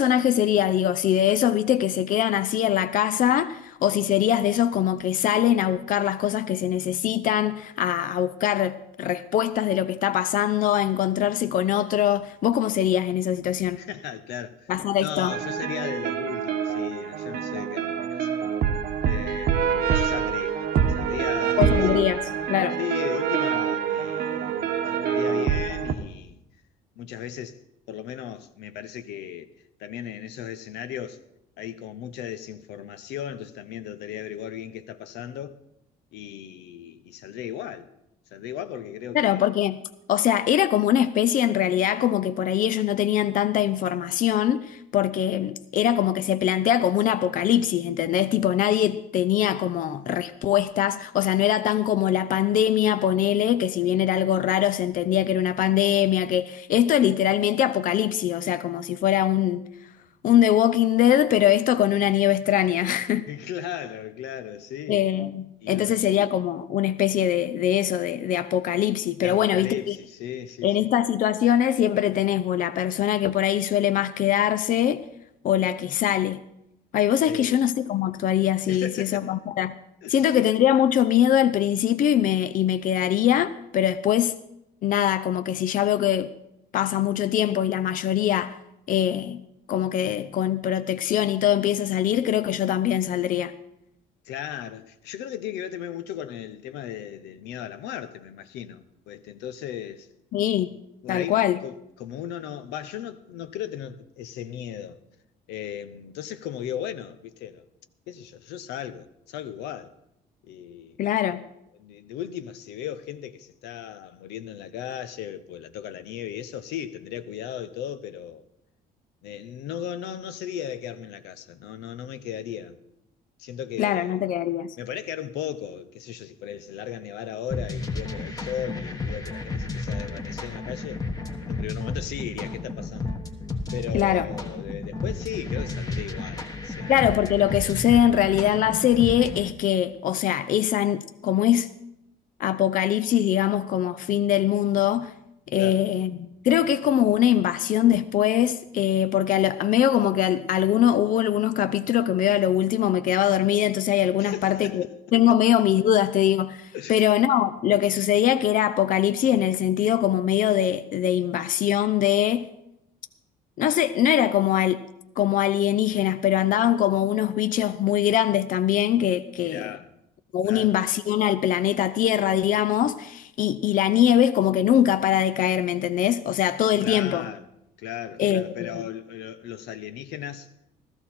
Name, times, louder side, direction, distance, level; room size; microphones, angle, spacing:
voice 1, 0.0-13.8 14.7-15.3 21.6-22.8 39.1-39.8 40.1-59.7 60.2-63.3 64.9-70.0 70.6-75.0 75.4-76.4 76.9-79.8 80.1-84.3 84.8-86.3 86.7-88.6 88.9-89.4 89.7-93.5 100.3-100.7 101.1-101.6 111.0-111.4 123.8-124.8 133.9-134.3 136.9-141.7 142.4-145.1 145.5-154.8 155.1-162.5 163.6-164.8 165.2-169.7 170.3-177.3 178.2-178.8, left 11 dB, 55° left, 0.6 m, -22 dB
voice 2, 13.8-14.7 15.0-18.3 19.0-20.6 20.9-21.8 22.8-26.4 27.0-27.6 27.9-29.5 29.8-31.2 31.6-35.6 36.1-37.9 38.3-39.4 63.3-65.1 65.6-66.2 69.2-70.9 77.3-77.6 78.7-79.4 80.0-80.3 94.2-100.1 101.0-105.0 105.5-107.7 108.1-109.9 110.4-111.0 111.7-118.4 119.2-122.8 123.4-124.2 124.8-131.0 131.4-133.2 133.7-136.9 145.5-145.9 154.2-154.9 155.3-155.4 156.7-157.1 169.4-169.9 170.4-170.8 176.8-177.5 177.8-180.5, left 10 dB, 85° left, 0.8 m, -36 dB
sound 1, 15.3-25.9, right 7 dB, 65° right, 1.1 m, -26 dB
sound 2, 127.5-139.5, left 3 dB, 20° left, 1.3 m, -32 dB
14.5 x 14.0 x 4.3 m
cardioid pair, 110°, 17 cm